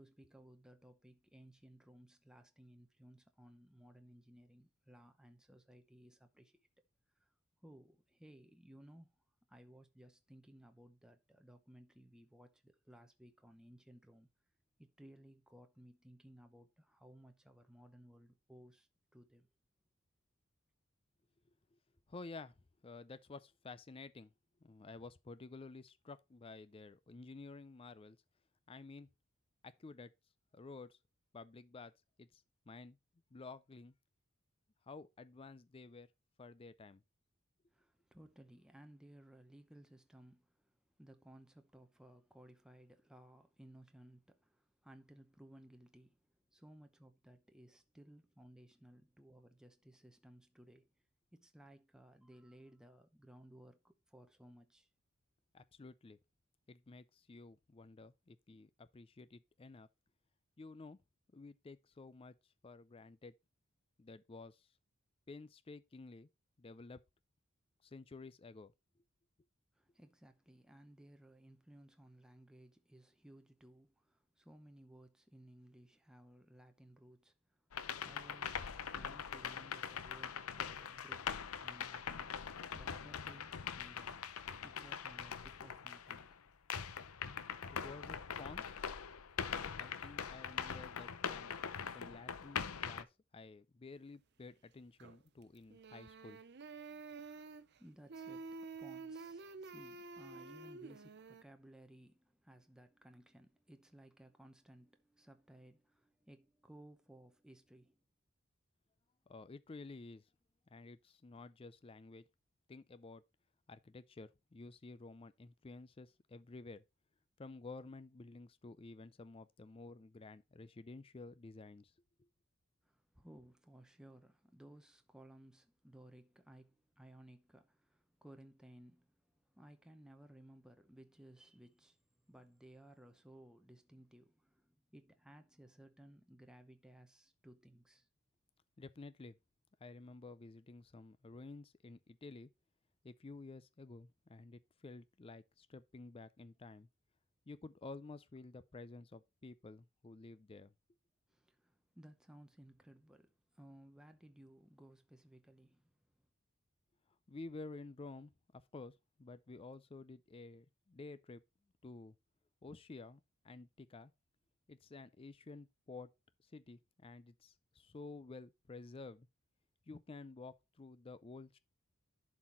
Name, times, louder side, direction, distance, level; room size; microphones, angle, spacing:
voice 1, 0.0-6.6 7.1-7.3 7.6-9.2 9.5-14.3 14.8-19.5 37.7-46.2 46.5-50.9 51.3-54.9 69.7-77.7 78.0-86.4 97.1-108.0 122.8-138.1 151.3-155.9, right 1 dB, 5° right, 0.7 m, -60 dB
voice 2, 22.1-22.5 22.8-24.3 24.6-28.2 28.7-29.1 29.6-30.1 30.5-31.0 31.3-31.9 32.2-33.0 33.3-33.9 34.9-36.1 36.4-37.0 55.5-56.2 56.7-59.9 60.6-61.0 61.3-62.3 62.6-63.3 64.0-64.7 65.3-66.3 66.6-67.0 67.8-68.7 87.7-88.6 89.8-91.5 91.9-93.1 93.3-96.4 109.3-110.2 110.7-112.2 112.7-113.2 113.7-116.8 117.4-121.9 122.2-122.3 138.8-139.4 139.8-142.5 143.0-146.9 147.5-150.7 157.3-158.9 159.2-161.4 161.8-162.1 162.6-164.1 164.7-166.1 166.4-169.3 169.9-171.6, left 3 dB, 25° left, 0.4 m, -52 dB
sound 1, 77.7-86.3 86.7-93.0, left 7 dB, 80° left, 0.7 m, -42 dB
sound 2, 95.0-95.4 95.7-97.8 98.1-101.4, right 4 dB, 50° right, 0.7 m, -50 dB
11.0 x 4.2 x 4.3 m
head